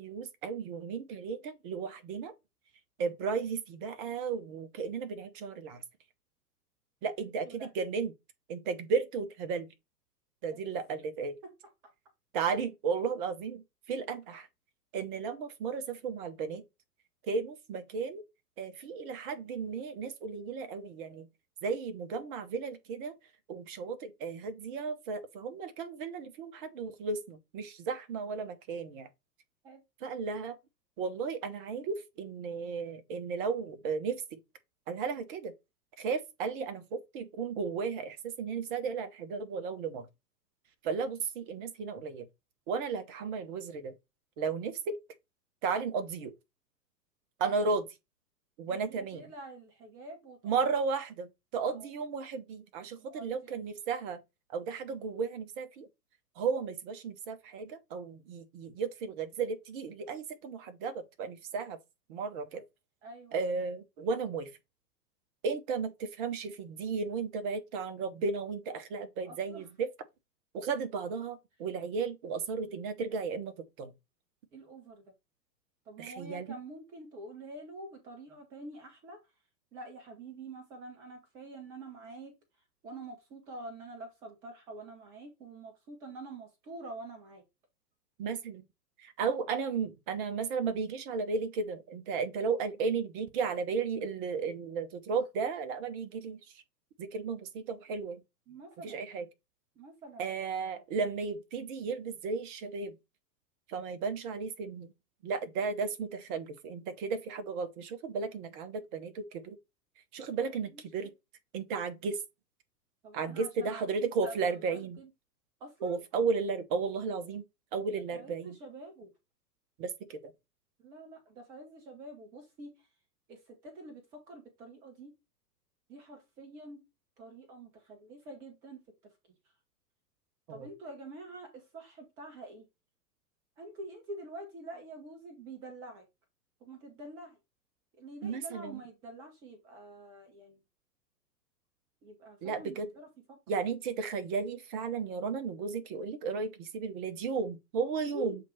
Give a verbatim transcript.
يوز أو يومين تلاتة لوحدنا برايفسي بقى وكأننا بنعيد شهر العسل. لا انت اكيد اتجننت، انت كبرت واتهبلت. ده دي اللقه اللي اتقالت. تعالي والله العظيم في الانقح ان لما في مره سافروا مع البنات كانوا في مكان فيه الى حد ما ناس قليله قوي، يعني زي مجمع فيلل كده وبشواطئ هاديه، فهم الكام فيلا اللي فيهم حد وخلصنا، مش زحمه ولا مكان يعني. فقال لها والله انا عارف ان ان لو نفسك، قالها لها كده، خاف، قال لي انا خفت يكون جواها احساس ان هي نفسها تقلع الحجاب ولو لمره. فقال لها بصي الناس هنا قليله وانا اللي هتحمل الوزر ده، لو نفسك تعالي نقضيه، انا راضي وانا تمام. مره واحده تقضي يوم واحد بيه، عشان خاطر لو كان نفسها او ده حاجه جواها نفسها فيه، هو ما يسيبهاش نفسها في حاجه او يطفي الغريزه اللي بتيجي لاي ست محجبه بتبقى نفسها في مره كده. ايوه آه وانا موافق. انت ما بتفهمش في الدين وانت بعدت عن ربنا وانت اخلاقك بقت زي الزفت. وخدت بعضها والعيال واصرت انها ترجع يا اما تبطل. ايه الاوفر ده؟ طب هي كان ممكن تقولها له بطريقه تاني احلى، لا يا حبيبي مثلا انا كفايه ان انا معاك وانا مبسوطه ان انا لابسه الطرحه وانا معاك ومبسوطه ان انا مستوره وانا معاك مثلا. او انا انا مثلا ما بيجيش على بالي كده، انت انت لو قلقان اللي بيجي على بالي التتراك ده، لا ما بيجيليش. دي كلمه بسيطه وحلوه مفيش اي حاجه مثلا. آه لما يبتدي يلبس زي الشباب فما يبانش عليه سنه، لا ده ده اسمه تخلف. انت كده في حاجه غلط، مش واخد بالك انك عندك بنات وكبروا، مش واخد بالك انك كبرت، انت عجزت. عجزت ده حضرتك هو في الاربعين، هو في اول الاربعين، اه والله العظيم اول الاربعين بس كده. لا لا ده في عز شبابه. بصي الستات اللي بتفكر بالطريقه دي دي حرفيا طريقه متخلفه جدا في التفكير. طب انتوا يا جماعه الصح بتاعها ايه؟ انت انت دلوقتي لاقيه جوزك بيدلعك، طب ما تتدلعي. اللي يلاقي دلع وما يتدلعش يبقى يعني يبقى لا بجد. يعني انت تخيلي فعلا يا رنا ان جوزك يقول لك ايه رايك نسيب الولاد يوم، هو يوم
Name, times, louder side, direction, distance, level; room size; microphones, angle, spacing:
voice 1, 0.0-2.3 3.0-5.8 7.0-8.1 8.5-9.7 10.4-11.4 12.3-14.5 14.9-16.6 17.3-18.2 18.6-21.3 21.6-23.1 23.5-29.1 30.0-30.6 31.0-34.4 34.9-35.5 36.0-40.1 40.8-42.3 42.7-43.9 44.4-45.0 45.6-46.3 47.4-47.9 48.6-49.2 50.4-54.2 54.5-55.9 56.4-61.8 62.1-62.6 63.3-64.5 65.4-69.9 70.5-73.9 76.0-76.5 88.2-88.6 89.0-96.4 97.0-98.2 98.8-99.3 100.2-102.9 103.7-104.9 105.2-109.6 110.1-111.1 111.5-112.2 113.1-115.0 115.8-117.4 117.7-118.6 119.8-120.3 130.5-130.7 138.2-138.8 142.4-142.9 143.5-148.3, right 5 dB, 30° right, 1.0 m, -34 dB
voice 2, 48.7-50.6 51.7-51.9 53.1-53.6 63.0-63.4 69.2-69.6 74.5-75.1 75.9-79.2 79.7-82.3 82.8-87.4 98.5-99.0 99.8-100.4 110.4-110.9 113.0-115.1 115.6-116.0 118.1-119.1 120.8-122.9 123.3-125.1 125.9-126.8 127.2-128.8 130.5-132.7 133.6-136.1 136.6-137.4 137.9-140.6 142.0-143.6 148.0-148.4, right 2 dB, 5° right, 0.4 m, -47 dB
7.3 x 3.0 x 4.3 m
figure-of-eight pair, 110°, 49 cm